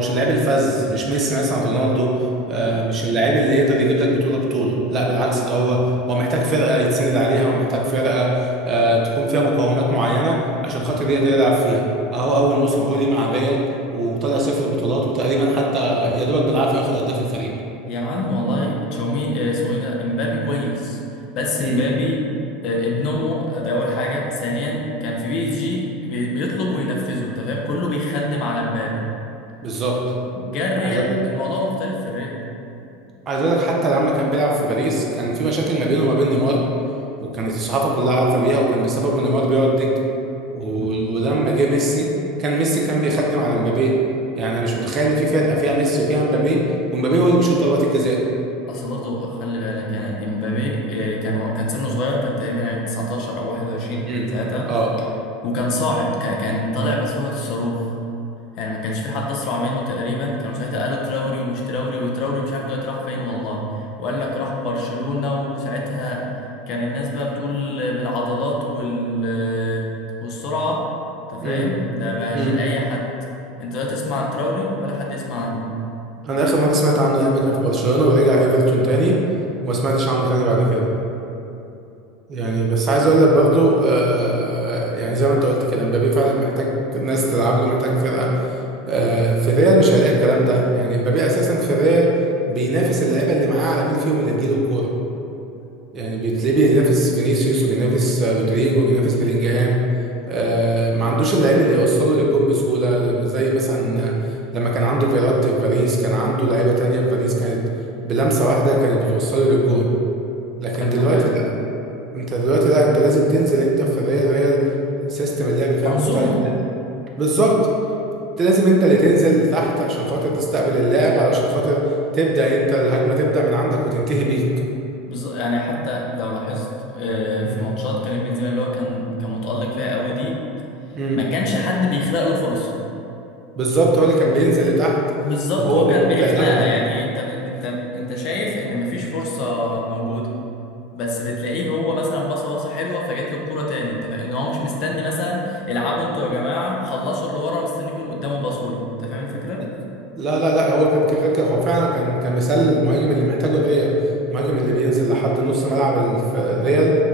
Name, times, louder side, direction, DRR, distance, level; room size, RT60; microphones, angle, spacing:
voice 1, 0.0-2.1 2.5-5.8 6.1-11.8 12.1-13.6 13.9-17.5 21.6-21.8 29.6-30.0 30.8-31.0 33.3-36.6 37.2-39.9 40.5-42.1 42.4-44.0 44.4-46.6 46.9-48.2 54.1-54.3 54.7-55.0 71.4-71.7 72.3-72.5 76.2-79.2 79.6-80.9 82.3-88.3 88.9-92.1 92.5-94.9 95.9-99.8 100.3-104.1 104.5-107.6 108.0-109.9 110.6-111.4 112.1-114.6 114.9-116.3 117.2-117.6 118.4-121.8 122.1-124.5 127.5-127.6 130.9-131.2 133.6-135.0 135.6-135.8 136.2-136.6 150.2-153.9 154.3-156.9, right 1 dB, 35° right, -2 dB, 0.6 m, -19 dB
voice 2, 17.9-21.0 21.4-22.2 22.6-29.0 30.3-32.4 40.8-41.2 48.7-54.7 55.4-57.9 58.6-69.9 70.2-70.8 71.3-73.1 73.6-75.7 110.8-111.4 115.8-116.4 125.1-126.7 126.9-130.4 131.1-132.7 135.2-140.3 140.9-149.7, left 1 dB, 55° left, -1 dB, 0.5 m, -24 dB
4.0 x 2.2 x 3.1 m, 2.8 s
supercardioid pair, 110°, 0 cm